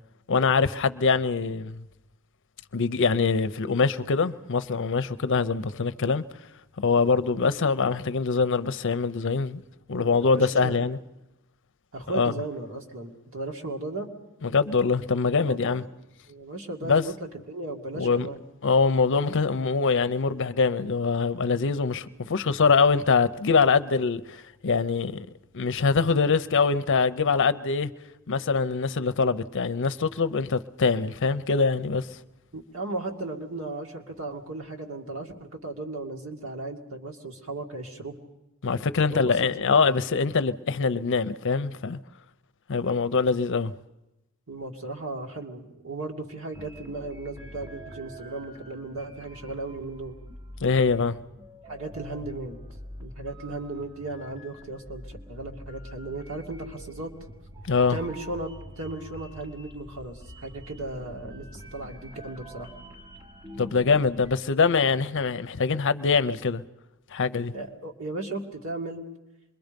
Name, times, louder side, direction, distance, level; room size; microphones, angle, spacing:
voice 1, 0.3-1.8 2.7-6.2 6.8-9.6 9.9-11.0 12.1-12.3 14.4-15.8 16.8-17.1 17.9-18.3 18.6-25.3 25.5-27.9 28.3-32.1 38.6-42.0 42.7-43.7 50.6-51.2 57.7-58.0 63.6-66.6 67.1-67.5, left 4 dB, 60° left, 0.7 m, -23 dB
voice 2, 9.9-10.8 11.9-14.1 15.4-15.8 16.3-18.4 32.5-38.1 39.0-39.4 39.7-40.0 44.5-50.1 51.7-52.6 53.0-57.1 57.9-58.5 58.8-62.7 67.5-69.1, right 2 dB, 65° right, 2.4 m, -36 dB
sound 1, 46.5-64.4, equal, 20° right, 1.0 m, -45 dB
26.5 x 22.0 x 5.3 m
head